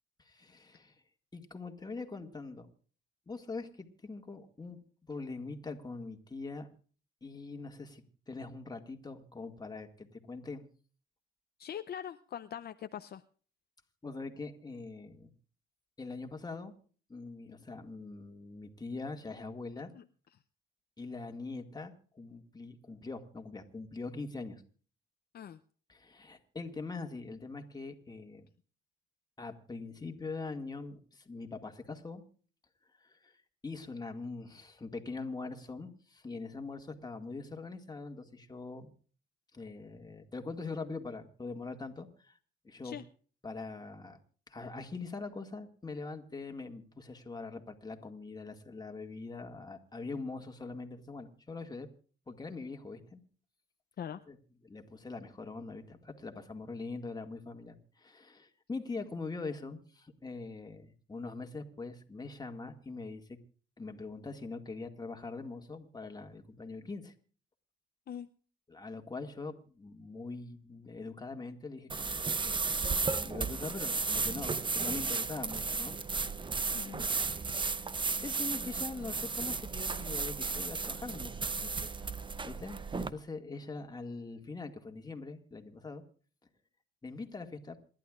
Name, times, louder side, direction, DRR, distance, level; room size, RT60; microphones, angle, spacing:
voice 1, 0.2-1.0 1.3-2.7 3.3-4.8 5.1-6.7 7.2-10.7 14.0-15.3 16.0-16.7 17.1-19.9 21.0-24.6 25.9-28.5 29.4-32.2 33.0-33.4 33.6-38.9 39.5-42.3 42.6-43.0 43.4-44.2 44.5-51.9 52.3-53.2 54.3-54.4 54.6-63.4 63.8-67.1 68.7-72.8 73.1-76.0 78.2-82.1 82.4-86.0 87.0-87.8, left 3 dB, 20° left, 4 dB, 2.0 m, -43 dB
voice 2, 11.6-13.2 19.9-20.1 25.3-25.6 42.8-43.0 54.0-54.2 68.1-68.3 76.7-77.1, left 9 dB, 50° left, 9 dB, 0.6 m, -42 dB
sound 1, 71.9-83.1, right 4 dB, 25° right, 0.8 m, -34 dB
27.5 x 11.5 x 2.5 m, 0.42 s
cardioid pair, 90°, 20 cm